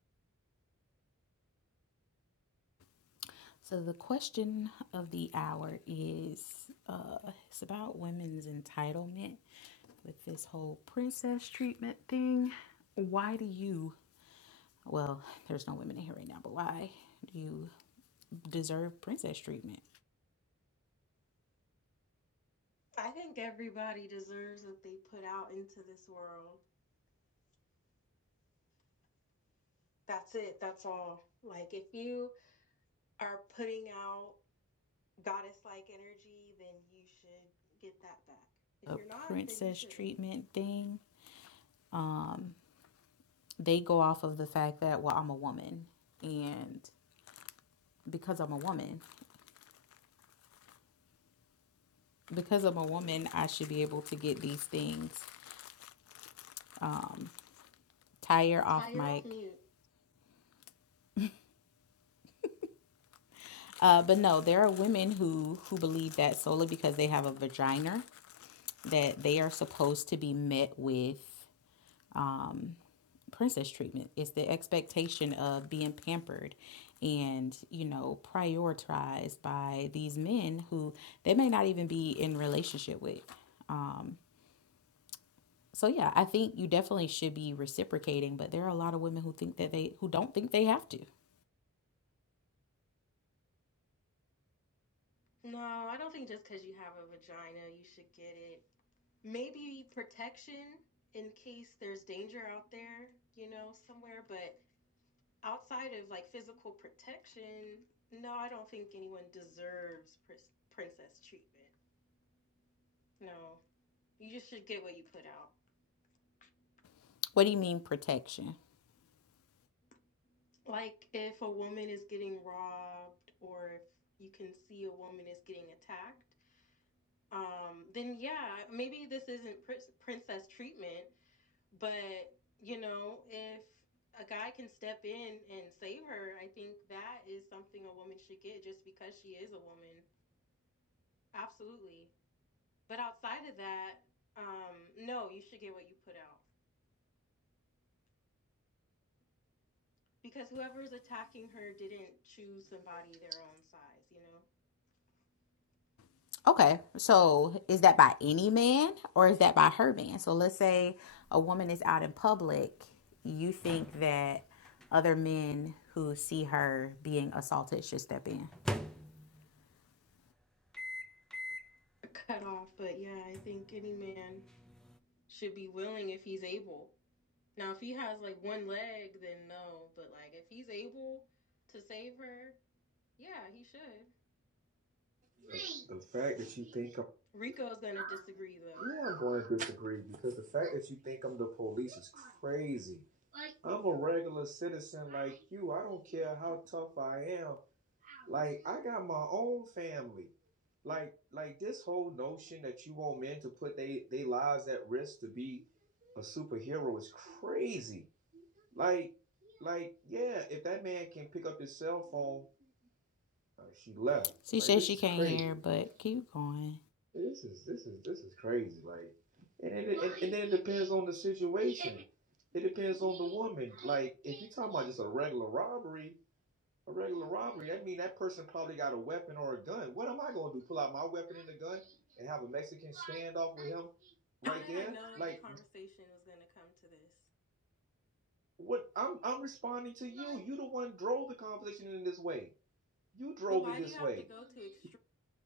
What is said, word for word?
So the question of the hour is uh, it's about women's entitlement with this whole princess treatment thing. Why do you, well, there's no women in here right now, but why do you deserve princess treatment? I think everybody deserves what they put out into this world. That's it. That's all. Like, if you are putting out goddess like energy, then you should get that back. If A you're not, then you princess shouldn't. treatment thing, they go off of the fact that, well, I'm a woman. And because I'm a woman, because I'm a woman, I should be able to get these things. Tire off Tire off mic. mute. Uh, but no, there are women who who believe that solely because they have a vagina, that they are supposed to be met with princess treatment. It's the expectation of being pampered and, you know, prioritized by these men who they may not even be in relationship with. So yeah, I think you definitely should be reciprocating, but there are a lot of women who think that they who don't think they have to. No, I don't think just because you have a vagina, you should get it. Maybe protection in case there's danger out there, you know, somewhere, but outside of like physical protection, no, I don't think anyone deserves pr- princess treatment. No, you just should get what you put out. What do you mean protection? Like if a woman is getting robbed or if you can see a woman is getting attacked, um, then yeah, maybe this isn't pr- princess treatment, but you know, if a guy can step in and save her, I think that is something a woman should get just because she is a woman. Absolutely. But outside of that, um, no, you should get what you put out. Because whoever is attacking her didn't choose somebody their own size, you know? Okay, so is that by any man or is that by her man? So let's say a woman is out in public, you think that other men who see her being assaulted should step in. Cut off, but yeah, I think any man should be willing if he's able. Now, if he has like one leg, then no, but like if he's able to save her, yeah, he should. The, the fact that you think I'm Rico's gonna disagree though. Yeah, I'm going to disagree because the fact that you think I'm the police is crazy. I'm a regular citizen like you. I don't care how tough I am. Like, I got my own family. Like, like this whole notion that you want men to put their they lives at risk to be a superhero is crazy. Like, like, yeah, if that man can pick up his cell phone, uh, she left. She like, says she can't crazy. hear, but keep going. This is this is this is crazy. Like, and it, and, and then it depends on the situation. It depends on the woman. Like, if you're talking about just a regular robbery, a regular robbery, I mean that person probably got a weapon or a gun. What am I gonna do? Pull out my weapon and the gun and have a Mexican standoff with him right there? I didn't know like the conversation was gonna come to this. What I'm I'm responding to you. You the one drove the conversation in this way. You drove it this way. Why do you have to go to extreme?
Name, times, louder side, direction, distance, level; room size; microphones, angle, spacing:
voice 1, 3.4-6.4 6.9-7.3 7.7-9.7 10.0-12.7 13.0-13.9 14.9-16.9 17.3-17.7 18.3-19.8 38.9-39.0 39.3-41.0 41.9-42.5 43.6-45.9 46.2-46.8 48.1-49.0 52.3-55.9 56.2-56.3 56.8-57.0 58.3-59.2 61.2-61.3 63.4-68.1 68.8-71.2 72.1-72.7 73.3-83.2 83.7-84.2 85.8-91.0 117.4-118.5 156.4-162.7 163.2-164.4 164.9-168.5 214.5-216.8, left 8 dB, 70° left, 0.3 m, -32 dB
voice 2, 22.9-26.6 30.1-32.6 33.2-34.3 35.2-37.5 37.8-38.5 38.9-40.1 58.7-59.6 95.4-98.6 99.2-100.8 101.1-104.5 105.4-107.8 108.1-110.4 110.7-111.7 113.2-113.6 114.2-115.5 116.4-116.5 120.6-123.1 123.4-123.8 124.2-126.2 127.3-131.1 131.7-132.3 132.6-133.6 134.1-140.0 141.3-142.1 142.9-144.0 144.4-146.4 150.2-154.4 172.1-174.4 175.3-176.9 177.6-181.2 181.7-182.5 183.2-184.1 187.3-188.9 234.4-237.1 243.5-245.0, left 3 dB, 35° left, 0.8 m, -45 dB
sound 1, 161.1-167.2 168.3-169.6 170.7-171.8 172.3-172.4 173.3-175.0, left 1 dB, 5° left, 0.4 m, -45 dB
voice 3, 185.4-187.0 188.0-188.2 188.7-193.0 193.3-197.6 198.0-200.3 200.8-205.7 206.0-208.0 208.3-208.4 208.7-209.1 209.4-212.4 213.6-214.9 215.2-215.6 217.1-219.1 219.6-222.0 222.5-226.1 226.9-234.1 234.4-235.6 238.6-242.5 243.1-244.2 244.5-244.6, right 2 dB, 35° right, 0.9 m, -38 dB
6.2 x 2.8 x 5.3 m
head